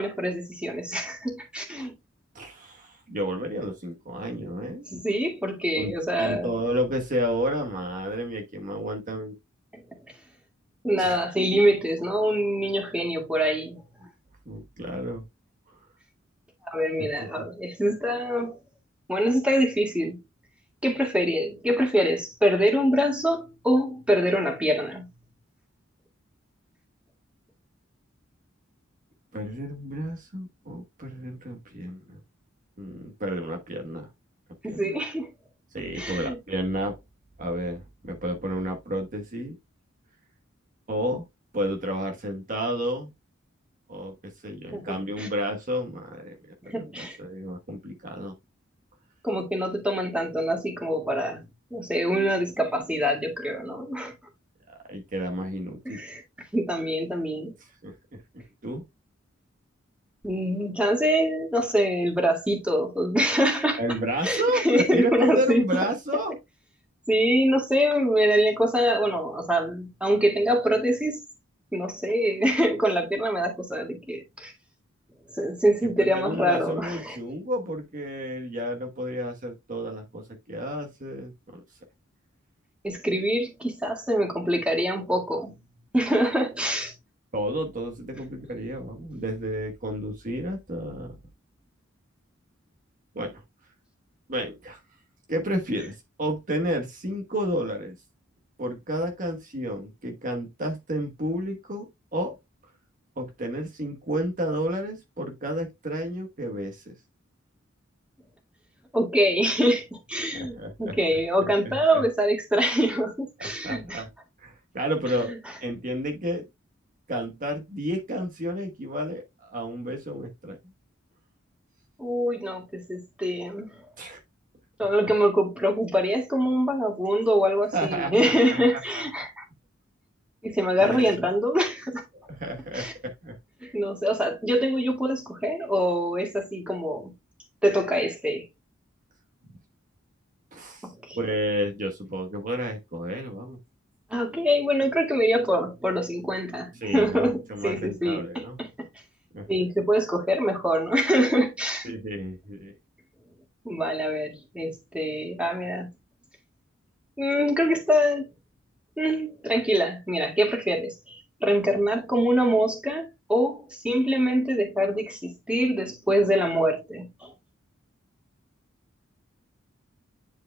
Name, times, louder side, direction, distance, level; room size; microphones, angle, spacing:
voice 1, 0.0-1.9 4.9-6.5 10.8-13.8 16.7-18.5 19.1-20.2 20.8-25.1 34.6-35.3 35.9-36.4 44.7-45.3 46.6-47.2 49.2-51.4 51.7-54.1 55.9-56.2 56.5-57.5 60.2-63.8 64.2-65.6 67.1-71.2 71.7-74.5 75.3-77.2 82.8-85.6 85.9-86.9 108.9-114.0 115.3-115.4 122.0-123.8 124.8-129.4 130.4-132.0 132.7-132.9 133.6-137.1 137.6-138.5 141.0-141.2 144.1-148.9 149.5-151.9 153.6-155.9 157.2-158.3 159.0-167.3, equal, 5° right, 2.0 m, -25 dB
voice 2, 2.3-5.0 5.7-9.3 11.0-11.2 14.5-15.2 17.0-17.5 29.3-32.2 32.8-34.1 34.6-35.0 35.7-37.0 37.4-39.6 40.9-41.3 41.5-43.1 43.9-44.1 44.4-48.3 54.9-56.0 57.8-58.8 63.8-66.4 76.0-81.6 87.3-91.2 93.1-93.4 94.3-94.8 95.3-97.9 98.6-102.4 103.2-106.9 110.3-112.0 113.6-114.1 114.4-115.3 115.6-116.4 117.1-120.6 124.0-124.2 127.7-128.2 128.5-129.0 130.8-131.2 132.3-133.4 140.5-140.9 141.1-143.6 146.8-148.6 149.3-149.5 151.8-152.7, equal, 40° right, 1.2 m, -31 dB
10.0 x 4.6 x 2.2 m
head